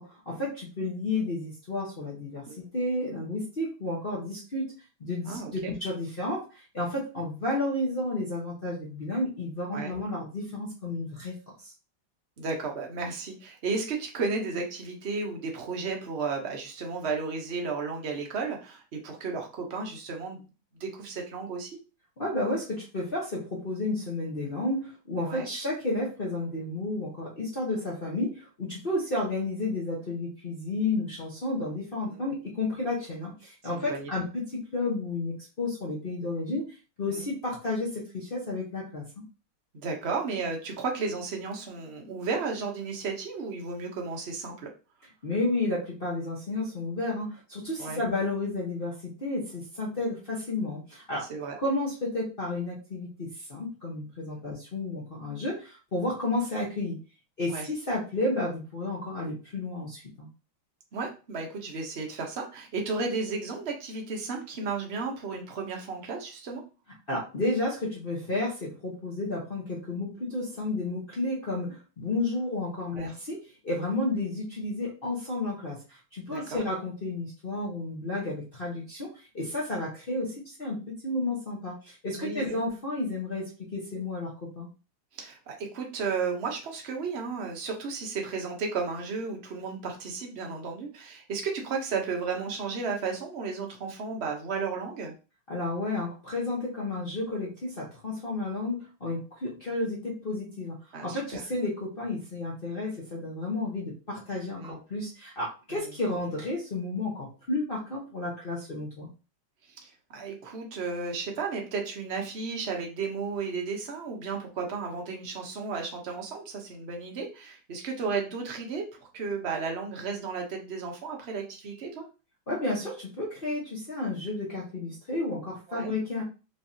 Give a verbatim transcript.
En fait, tu peux lier des histoires sur la diversité linguistique ou encore discute de, dis- Ah, de OK. cultures différentes. Et en fait, en valorisant les avantages d'être bilingue, ils verront Ouais, vraiment leur différence comme une vraie force. d'accord, bah, merci. Et est-ce que tu connais des activités ou des projets pour, heu, bah, justement valoriser leur langue à l'école et pour que leurs copains justement découvrent cette langue aussi? Ouais, bah ouais, ce que tu peux faire, c'est proposer une semaine des langues où en fait Ouais, chaque élève présente des mots ou encore histoire de sa famille, ou tu peux aussi organiser des ateliers cuisine ou chansons dans différentes mmh, langues, y compris la tienne, hein. Et c'est en une fait, bonne un idée. petit club ou une expo sur les pays d'origine peut Mmh. aussi partager cette richesse avec la classe, hein. D'accord, mais heu, tu crois que les enseignants sont ouverts à ce genre d'initiative ou il vaut mieux commencer simple? Mais oui, la plupart des enseignants sont ouverts, hein, surtout si Ouais, ça valorise la diversité et c'est s'intègre facilement. Alors, c'est vrai. commence peut-être par une activité simple, comme une présentation ou encore un jeu, pour voir comment c'est accueilli. Et Ouais. si ça plaît, bah, vous pourrez encore aller plus loin ensuite, hein. Ouais, bah, écoute, je vais essayer de faire ça et tu aurais des exemples d'activités simples qui marchent bien pour une première fois en classe, justement? Alors, déjà, ce que tu peux faire, c'est proposer d'apprendre quelques mots plutôt simples, des mots clés comme bonjour ou encore Ouais, merci, et vraiment de les utiliser ensemble en classe. Tu peux aussi d'accord. raconter une histoire ou une blague avec traduction, et ça, ça va créer aussi, tu sais, un petit moment sympa. Est-ce que Oui, tes oui. enfants, ils aimeraient expliquer ces mots à leurs copains? Bah, écoute, heu, moi je pense que oui, hein, heu, surtout si c'est présenté comme un jeu où tout le monde participe, bien entendu. Est-ce que tu crois que ça peut vraiment changer la façon dont les autres enfants, bah, voient leur langue? Alors ouais, hein, présenter comme un jeu collectif, ça transforme la langue en une cu- curiosité positive, hein. Ah En fait, tu super. sais, les copains, ils s'y intéressent et ça donne vraiment envie de partager Mmh. encore plus. Alors, qu'est-ce Oui. qui rendrait ce moment encore plus marquant pour la classe selon toi? Ah écoute, heu, je sais pas, mais peut-être une affiche avec des mots et des dessins ou bien pourquoi pas inventer une chanson à chanter ensemble, ça c'est une bonne idée. Est-ce que tu aurais d'autres idées pour que, bah, la langue reste dans la tête des enfants après l'activité, toi? Ouais, bien sûr, tu peux créer, tu sais, un jeu de cartes illustrées ou encore Ouais. fabriquer un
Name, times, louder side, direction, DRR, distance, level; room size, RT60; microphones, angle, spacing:
voice 1, 0.0-2.5 2.7-4.7 5.0-11.3 11.6-11.7 22.2-34.5 34.7-36.7 37.0-39.0 45.2-51.3 51.6-57.0 57.4-60.3 67.1-80.8 81.0-84.7 95.5-100.8 101.0-109.1 122.5-126.2, left 2 dB, 35° left, -6 dB, 1.0 m, -32 dB
voice 2, 5.2-5.7 9.7-9.9 12.4-20.4 20.8-21.7 25.2-25.5 32.1-32.2 33.7-34.1 37.1-37.3 39.7-44.7 47.8-48.0 51.3-51.5 54.3-54.4 57.5-57.7 60.9-66.6 72.9-73.1 76.3-76.6 82.2-82.6 85.1-95.1 100.9-101.4 104.6-104.8 105.7-105.9 109.8-122.1 125.7-125.9, right 4 dB, 45° right, 2 dB, 0.8 m, -33 dB
5.1 x 3.5 x 2.8 m, 0.33 s
omnidirectional pair, 2.3 m